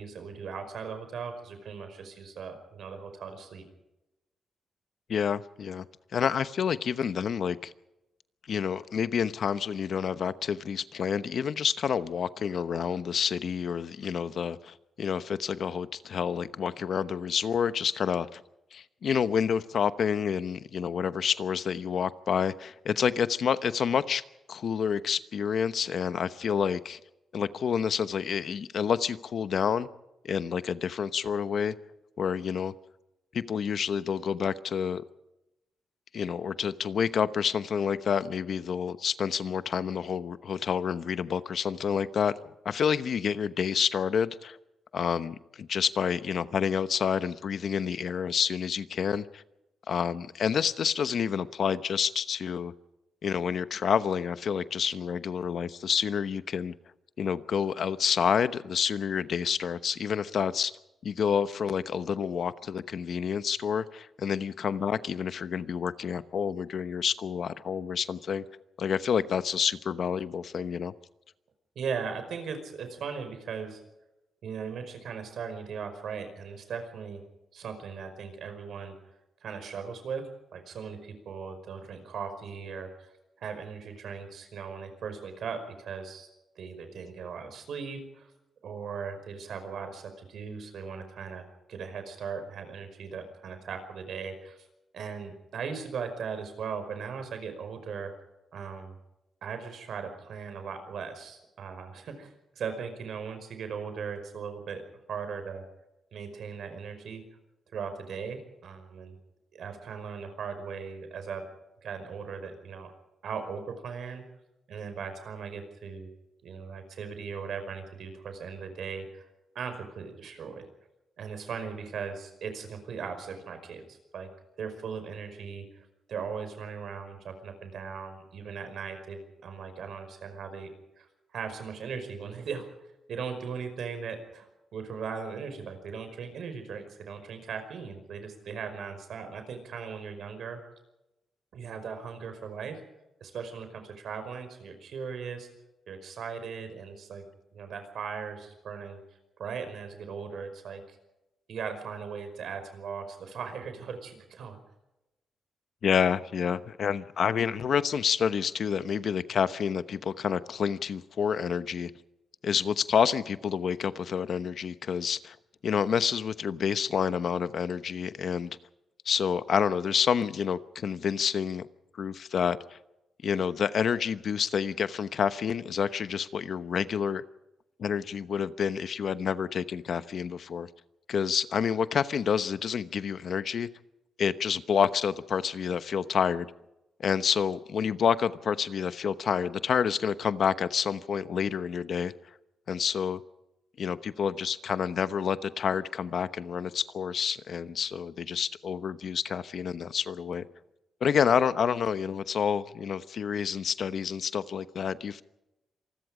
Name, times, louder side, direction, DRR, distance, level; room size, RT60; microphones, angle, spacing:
voice 1, 0.0-3.7 71.7-73.8 74.4-77.2 77.5-78.9 79.4-83.1 83.4-86.3 86.5-88.3 88.6-94.7 94.9-98.1 98.5-99.0 99.4-104.8 105.1-105.6 106.1-107.2 107.7-109.2 109.5-111.5 111.8-112.9 113.2-114.2 114.7-116.1 116.4-119.2 119.5-120.7 121.2-124.3 124.6-131.1 131.3-132.7 133.1-140.6 141.5-142.8 143.2-145.5 145.9-147.2 147.5-149.0 149.4-151.0 151.5-154.6, right 6 dB, 75° right, 8 dB, 5.2 m, -38 dB
voice 2, 5.1-5.8 6.1-7.7 8.5-18.4 18.7-24.2 24.5-27.0 27.3-29.9 30.2-31.8 32.2-32.7 33.3-35.0 36.1-44.6 44.9-49.4 49.9-52.7 53.2-56.7 57.2-60.7 61.0-68.4 68.8-70.9 155.8-161.9 162.4-165.4 165.6-168.5 169.0-171.7 172.0-172.8 173.2-177.2 177.8-180.7 181.1-183.7 184.2-186.5 187.0-192.1 192.7-193.2 193.8-200.5 201.0-205.2, left 7 dB, 65° left, 13 dB, 1.0 m, -28 dB
26.5 x 20.0 x 5.0 m, 0.94 s
cardioid pair, 90°, 0 cm